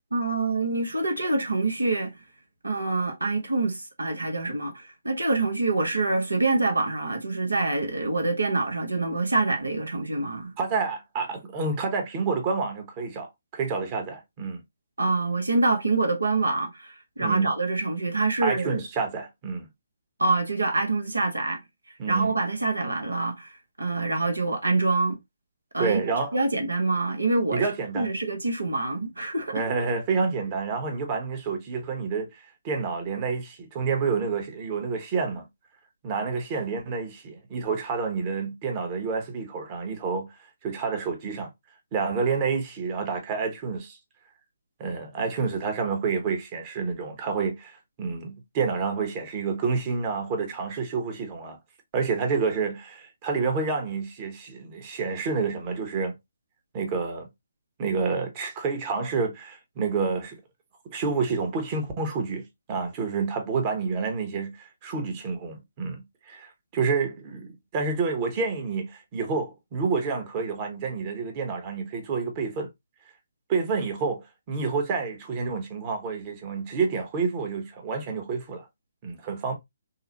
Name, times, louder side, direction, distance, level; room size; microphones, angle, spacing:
voice 1, 0.1-2.1 2.6-10.5 15.0-18.8 20.2-21.6 22.1-25.2 25.7-26.0 26.3-27.7 27.9-29.6, right 3 dB, 85° right, 0.8 m, -26 dB
voice 2, 10.6-14.6 17.2-17.5 18.4-19.7 22.0-22.4 25.8-26.4 27.5-28.1 29.5-35.5 36.0-41.5 41.9-44.0 44.8-51.6 51.9-56.2 56.7-57.3 57.8-60.4 60.9-72.7 73.5-78.7 79.0-79.5, right 4 dB, 30° right, 0.9 m, -29 dB
3.8 x 2.1 x 2.8 m
figure-of-eight pair, 140°, 0 cm